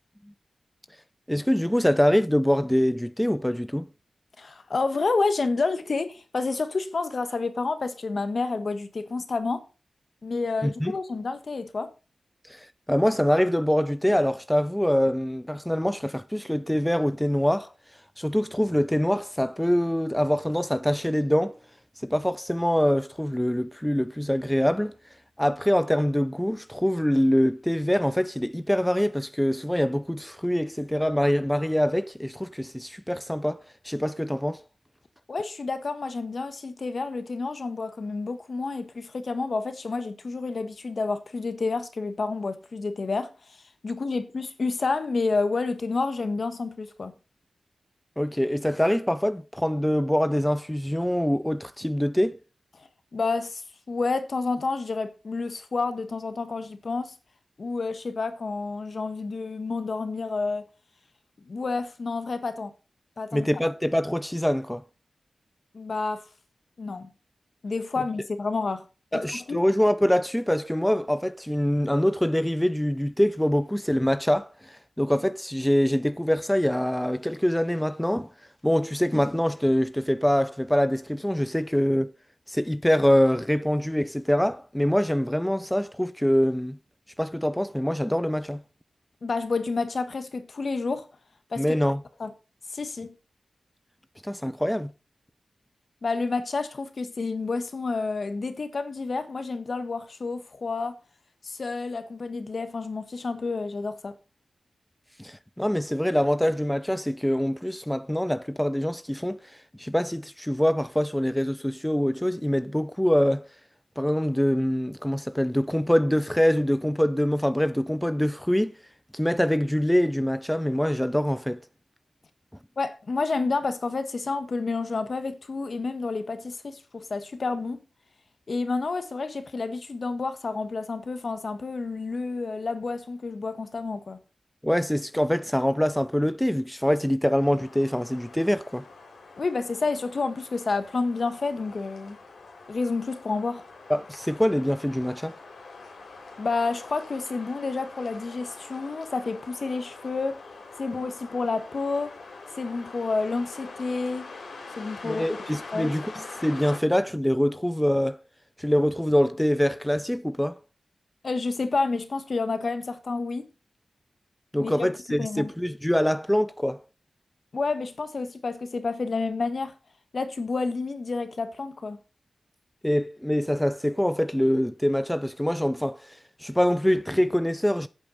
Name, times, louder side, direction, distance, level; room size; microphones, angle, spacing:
voice 1, 1.3-3.9 10.6-11.0 12.4-17.7 18.2-21.6 22.0-24.9 25.4-34.6 48.2-52.4 63.3-64.8 69.1-78.3 78.6-82.1 82.5-86.8 87.2-88.6 91.6-92.0 94.2-94.9 105.2-113.5 114.0-118.7 119.1-121.6 134.6-138.8 143.9-145.4 155.0-158.2 158.6-160.6 164.5-166.8 172.8-177.9, equal, 5° left, 0.5 m, -24 dB
voice 2, 4.4-9.6 10.2-11.9 35.3-43.6 43.8-47.1 52.8-53.6 53.9-57.1 57.6-60.6 61.5-62.7 63.2-63.5 65.7-66.2 66.8-67.1 67.6-68.9 69.1-69.6 89.2-91.1 91.5-91.8 92.2-92.3 92.7-93.1 96.0-101.0 101.4-104.1 122.8-127.8 128.5-134.2 139.4-142.2 142.7-143.6 146.4-150.4 150.8-152.1 152.6-154.3 154.8-155.3 155.7-156.0 161.2-163.5 164.6-165.5 167.5-169.7 170.1-172.0, left 3 dB, 55° left, 1.4 m, -29 dB
sound 1, 137.4-156.8, left 3 dB, 90° left, 3.2 m, -44 dB
8.6 x 7.7 x 5.5 m
wide cardioid pair, 100°, 0 cm